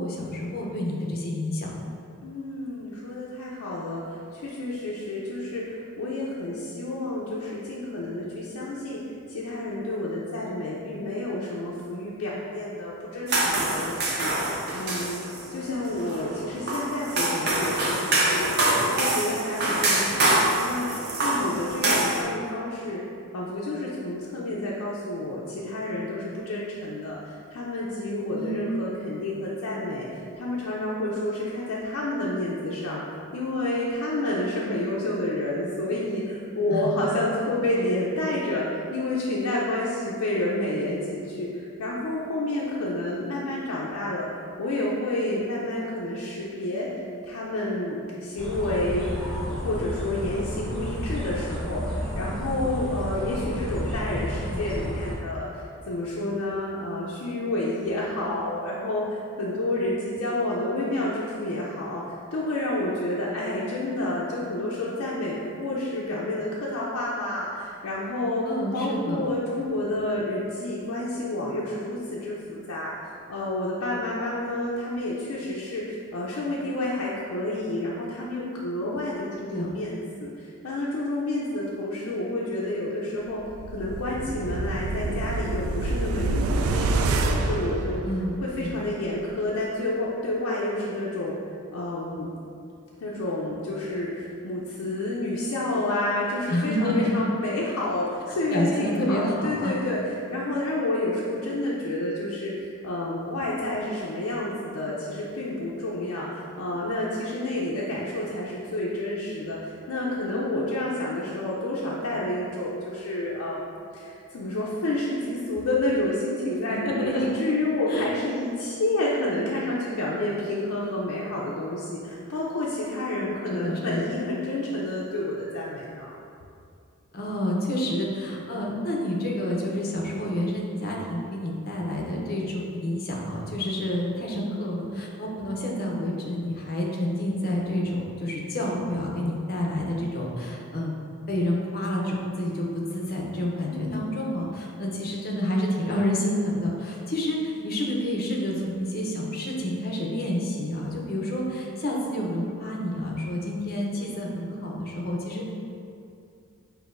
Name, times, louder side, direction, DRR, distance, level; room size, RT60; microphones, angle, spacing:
voice 1, 0.0-1.7 28.3-28.6 36.7-37.1 68.4-69.2 78.8-78.9 79.4-79.7 88.0-88.8 96.5-97.2 98.5-99.8 116.7-117.3 117.9-118.1 123.1-124.0 127.1-141.0 141.3-155.5, left 1 dB, 45° left, -2 dB, 0.6 m, -29 dB
voice 2, 2.2-15.2 15.5-23.0 23.3-33.0 33.3-46.9 47.2-49.2 49.5-83.4 83.7-88.0 88.4-92.3 93.0-126.2 143.6-144.2 147.2-147.4, left 1 dB, 85° left, -5 dB, 0.5 m, -29 dB
sound 1, 13.3-22.2, right 1 dB, 50° right, 0.7 m, -25 dB
sound 2, 48.4-55.1, equal, 5° left, 0.9 m, -32 dB
sound 3, 83.4-88.6 89.0-89.1, right 2 dB, 75° right, 0.3 m, -27 dB
6.2 x 2.7 x 2.5 m, 2.5 s
head